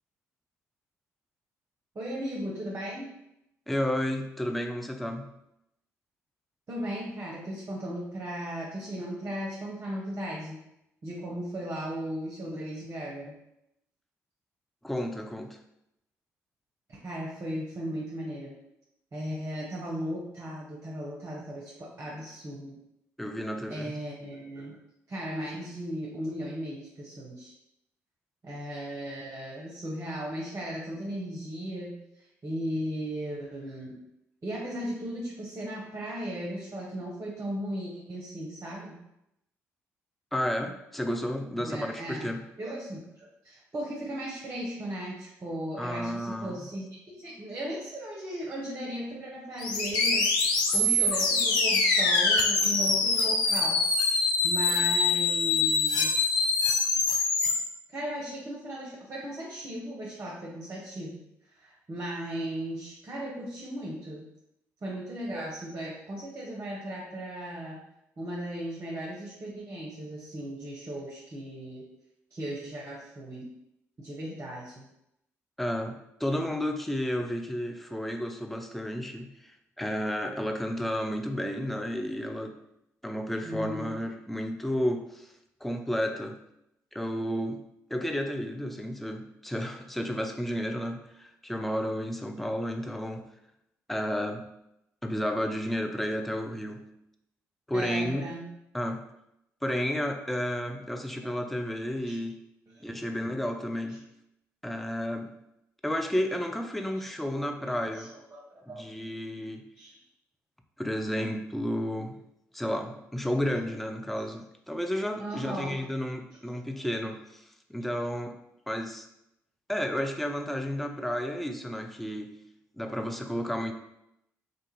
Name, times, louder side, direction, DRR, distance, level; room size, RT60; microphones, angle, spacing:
voice 1, 1.9-3.1 6.7-10.6 11.0-13.4 16.9-18.6 19.1-22.8 23.7-24.8 25.1-27.5 28.4-32.0 32.4-34.0 34.4-38.9 41.6-42.3 42.6-53.8 54.4-56.4 57.9-64.2 64.8-67.8 68.2-71.8 72.3-73.5 74.0-74.8 83.4-83.9 97.7-98.5 101.2-101.3 102.1-102.2 102.7-102.9 107.2-107.3 107.9-108.8 109.8-110.0 115.2-115.8, equal, 35° right, -3 dB, 0.7 m, -36 dB
voice 2, 3.7-5.3 14.8-15.6 23.2-23.9 40.3-42.4 45.8-46.6 75.6-79.5 79.8-82.6 83.0-85.3 85.6-86.4 86.9-87.6 87.9-93.2 93.9-94.5 95.0-96.8 97.7-98.2 98.7-99.0 99.6-102.4 102.8-104.0 104.6-105.3 105.8-108.1 108.7-109.6 110.8-112.2 112.5-117.4 117.7-118.4 118.7-119.1 119.7-122.3 122.8-123.7, equal, ahead, 4 dB, 0.3 m, -32 dB
sound 1, 49.6-57.6, left 3 dB, 65° left, 0.4 m, -24 dB
2.6 x 2.4 x 2.9 m, 0.82 s
figure-of-eight pair, 40°, 8 cm